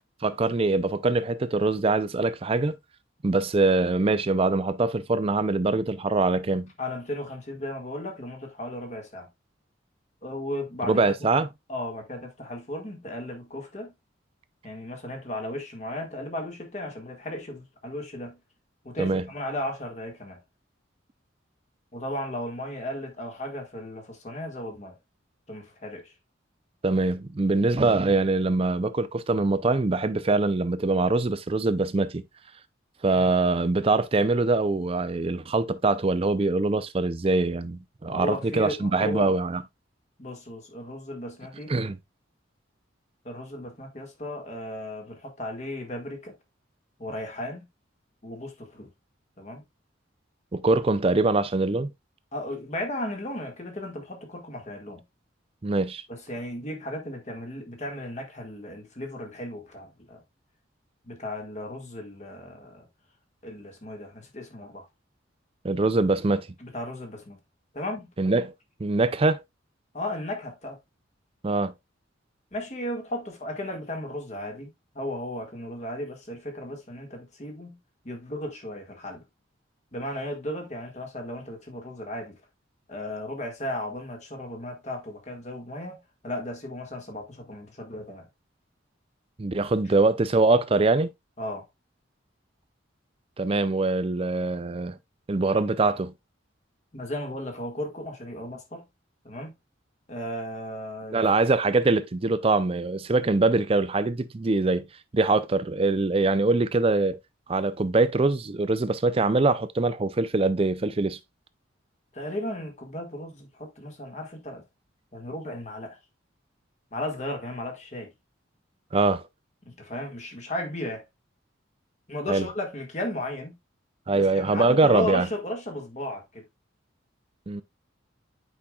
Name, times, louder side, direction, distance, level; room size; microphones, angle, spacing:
voice 1, 0.2-2.7 3.2-6.7 10.9-11.5 19.0-19.2 26.8-32.2 33.0-39.6 41.7-42.0 50.5-51.9 55.6-56.0 65.6-66.5 68.2-68.5 68.8-69.4 71.4-71.7 89.4-91.1 93.4-95.0 95.3-96.1 101.1-104.9 105.1-107.2 107.5-111.2 118.9-119.2 122.3-122.5 124.1-125.3 127.5-127.6, right 3 dB, 30° right, 0.5 m, -23 dB
voice 2, 6.8-9.3 10.2-11.3 11.7-13.9 14.6-18.4 18.8-20.4 21.9-25.0 25.5-26.1 33.1-33.3 38.1-39.4 40.2-41.8 43.2-46.3 47.0-47.7 48.2-48.9 49.4-49.6 52.3-55.0 56.1-60.2 61.1-62.9 63.4-64.9 66.6-67.4 67.7-68.1 69.9-70.8 72.5-74.7 74.9-77.8 78.0-79.2 79.9-82.4 82.9-88.2 91.4-91.7 96.9-98.8 99.2-99.5 100.1-101.3 112.1-114.6 115.1-116.0 116.9-118.1 119.7-121.0 122.1-123.6 124.1-126.4, left 1 dB, 35° left, 1.8 m, -35 dB
8.4 x 5.1 x 2.3 m
head